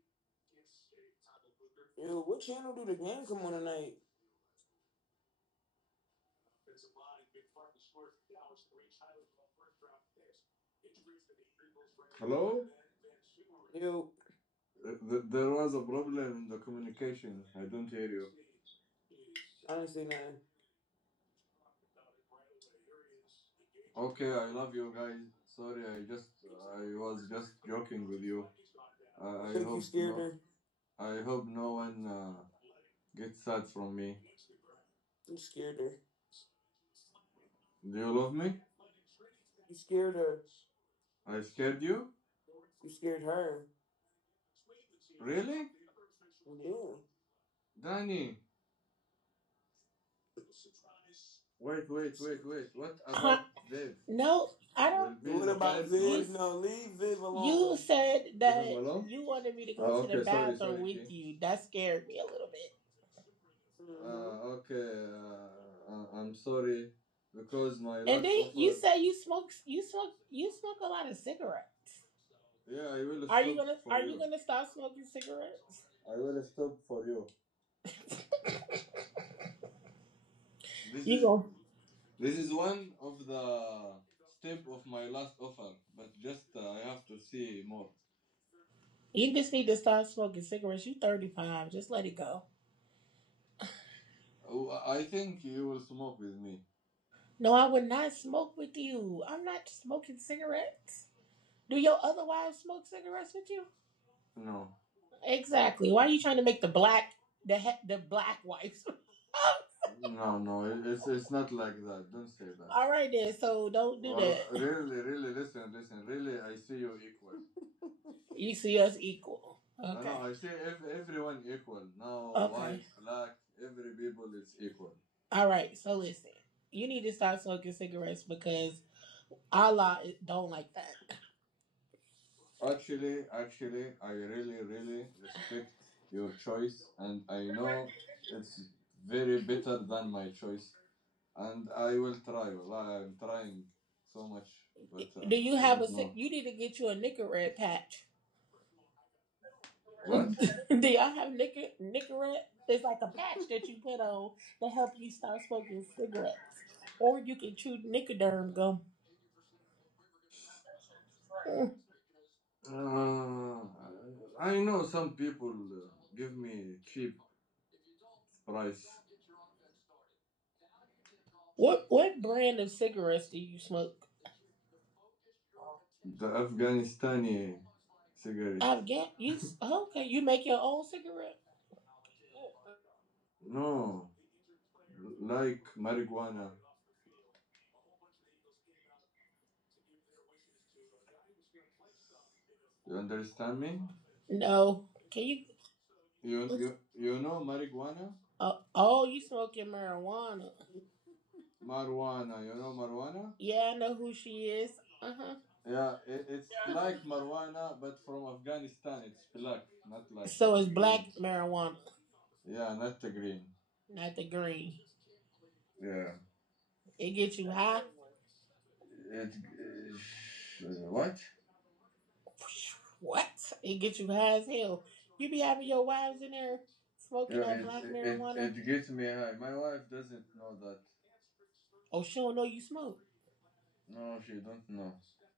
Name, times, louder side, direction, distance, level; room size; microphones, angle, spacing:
voice 1, 1.8-4.0 6.7-7.2 7.6-9.2 9.8-10.0 11.1-11.2 11.8-12.1 13.1-13.2 13.5-14.0 19.3-19.4 19.7-20.3 22.3-22.6 22.9-23.2 23.8-23.9 26.5-27.2 28.4-28.5 28.8-28.9 29.3-30.4 32.6-32.7 34.7-34.8 35.3-36.0 36.3-36.4 39.2-39.3 39.7-40.6 42.5-43.7 44.7-44.8 45.1-45.2 46.5-47.0 50.5-51.4 55.2-57.8 63.8-64.4 80.9-81.0 84.2-84.3 88.5-88.6 117.3-118.2 139.5-139.6 153.4-153.5 156.4-156.5 162.2-162.3 168.0-168.2 169.3-169.5 170.7-170.8 171.3-171.4 175.0-175.1 175.5-175.7 181.9-182.0 182.5-182.7 190.8-190.9 191.1-191.2 191.8-192.2 200.7-200.8 201.3-201.4, left 2 dB, 30° left, 0.5 m, -40 dB
voice 2, 12.1-12.6 14.8-18.3 23.9-25.3 25.6-28.5 29.2-30.2 31.0-32.4 33.1-34.2 37.8-38.5 41.3-42.1 45.2-45.7 47.8-48.3 51.6-53.4 53.7-53.9 54.9-56.2 58.4-59.2 59.8-61.1 63.9-66.9 67.3-68.8 72.7-73.6 73.9-74.2 76.0-77.2 80.8-81.3 82.2-84.0 84.4-87.9 94.4-96.6 104.4-104.7 110.0-112.7 114.0-117.3 119.9-123.3 123.6-124.9 130.9-131.0 132.6-135.6 136.1-137.9 138.3-138.7 139.0-140.7 141.3-143.6 144.1-144.6 144.9-145.3 145.6-146.1 150.0-150.3 155.3-155.7 156.1-157.0 160.3-160.6 162.6-167.1 168.5-169.0 176.0-177.6 178.2-178.6 179.3-179.5 183.4-184.1 184.9-186.5 192.9-193.9 196.2-198.2 201.6-203.3 204.9-205.1 205.6-209.6 209.8-211.0 212.4-213.5 214.4-214.5 215.8-216.2 218.8-221.3 227.3-230.7 233.9-234.9, equal, 10° left, 1.0 m, -39 dB
voice 3, 54.1-54.5 54.8-55.1 55.6-55.8 56.1-56.2 57.3-58.8 59.1-62.7 68.1-71.6 73.3-75.6 77.8-79.5 80.6-81.4 89.1-92.4 93.6-94.0 97.4-99.6 99.8-100.7 101.7-103.6 105.2-107.0 107.4-108.7 109.3-109.9 110.2-110.3 112.7-114.4 118.3-119.5 119.8-120.2 122.3-122.8 125.3-126.1 126.7-128.7 129.5-131.2 135.3-135.6 137.5-137.8 145.2-147.8 150.0-152.4 152.7-154.3 154.6-156.4 157.0-158.8 160.7-160.8 161.3-161.7 171.6-173.9 175.6-175.8 178.6-181.3 182.4-182.5 194.3-194.8 195.1-195.4 196.5-196.6 198.4-200.5 203.4-204.7 205.0-205.4 206.5-206.8 210.2-211.7 213.9-214.7 217.0-217.9 222.4-222.7 223.0-224.8 225.2-226.6 227.1-228.5 231.9-232.9, right 4 dB, 30° right, 0.3 m, -32 dB
2.6 x 2.5 x 4.0 m
head